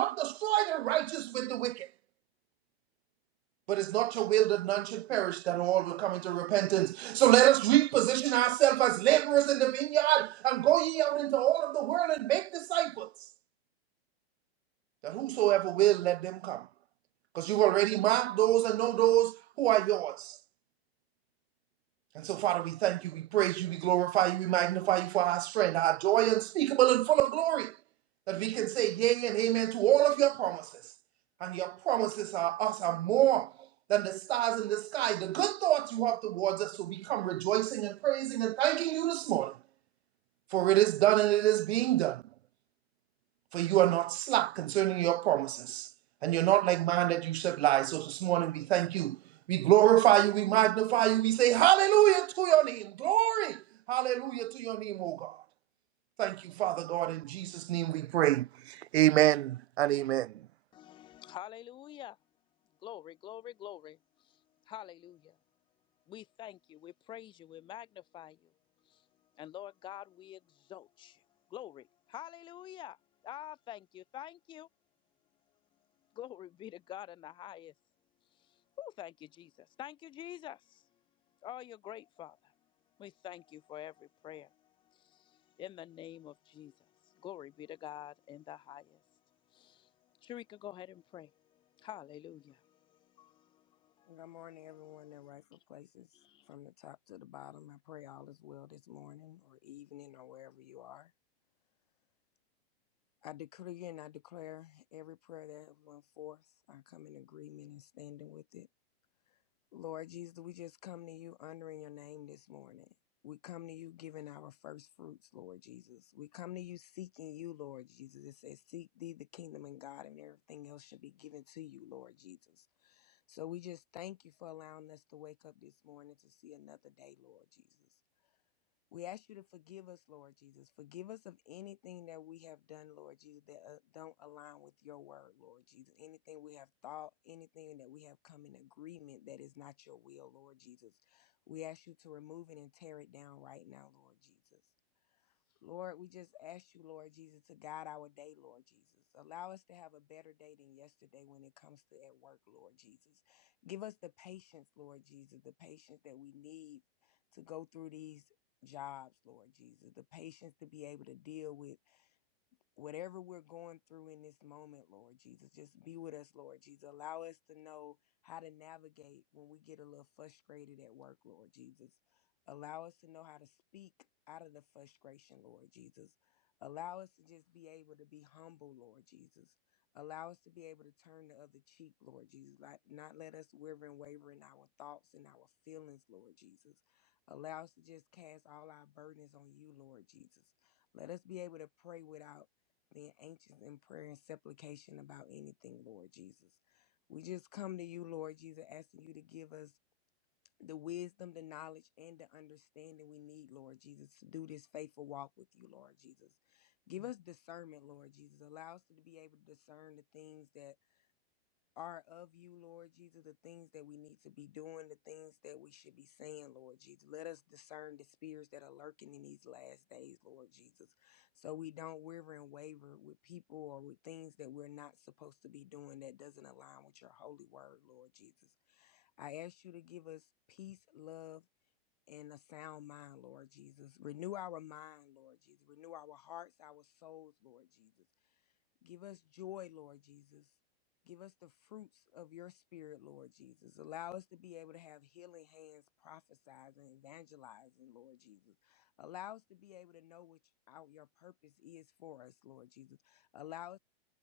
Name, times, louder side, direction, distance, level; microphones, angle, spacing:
voice 1, 0.0-1.9 3.7-13.1 15.0-16.7 17.3-20.4 22.2-27.8 28.3-30.8 31.4-33.5 33.9-39.6 40.5-42.2 43.5-45.9 46.2-49.2 49.5-55.4 56.2-60.4, right 14 dB, 75° right, 0.5 m, -27 dB
voice 2, 60.7-62.2 62.8-64.4 64.7-65.4 66.1-68.5 68.9-69.1 69.3-71.2 71.5-73.0 73.2-74.7 76.1-77.7 78.4-80.9 81.4-82.5 83.0-89.0 89.5-89.9 90.2-94.2 95.2-95.3 96.2-96.5, left 13 dB, 15° left, 2.3 m, -48 dB
voice 3, 94.1-101.1 103.2-108.7 109.3-109.4 109.7-112.9 113.2-127.6 127.9-128.0 128.9-144.6 145.2-145.3 145.6-148.8 149.1-158.3 158.6-162.2 162.8-168.0 168.2-173.9 174.3-179.5 179.9-192.5 192.9-199.8 200.6-211.1 211.8-231.5 232.1-237.9 238.8-240.5 241.1-250.4 250.7-253.8, left 13 dB, 35° left, 0.8 m, -50 dB
supercardioid pair, 180°, 32 cm